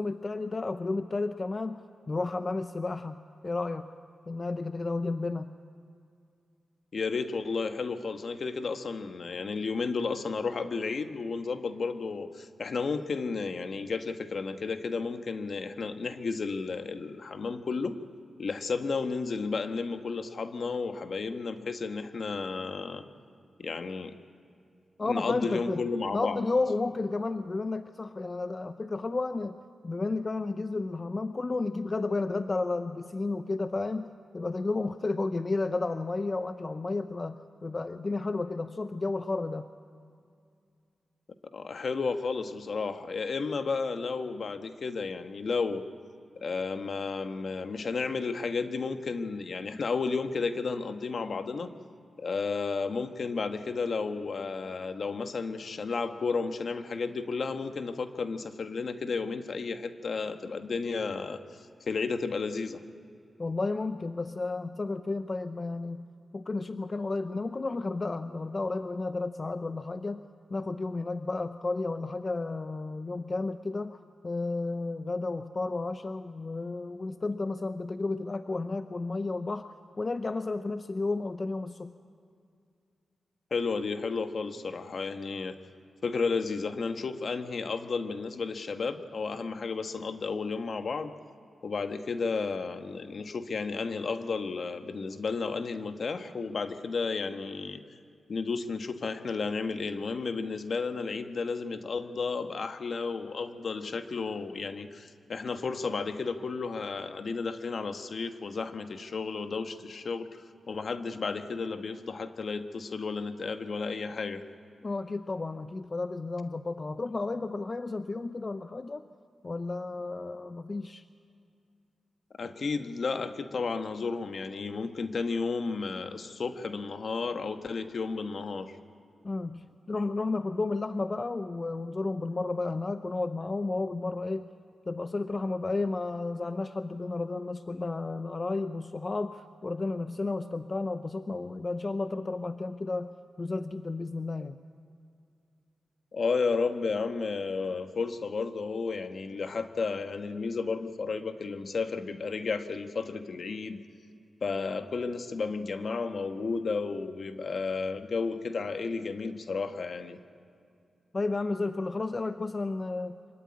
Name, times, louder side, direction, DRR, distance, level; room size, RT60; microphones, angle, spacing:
voice 1, 0.0-3.2 3.4-3.9 4.3-5.5 25.0-25.8 26.1-29.6 29.8-39.7 63.4-66.1 66.3-70.2 70.5-74.0 74.2-81.9 114.8-119.1 119.4-121.0 129.2-134.5 134.9-144.6 161.1-163.2, left 3 dB, 40° left, 10 dB, 0.7 m, -32 dB
voice 2, 6.9-18.0 18.4-23.1 23.6-24.1 25.1-26.4 41.5-45.9 46.4-51.7 52.2-61.4 61.9-62.8 83.5-85.6 86.0-91.1 91.6-97.8 98.3-110.4 110.7-114.4 122.4-128.8 146.1-153.8 154.4-160.2, left 4 dB, 65° left, 8 dB, 1.3 m, -32 dB
25.0 x 16.0 x 9.7 m, 2.3 s
cardioid pair, 50°, 0 cm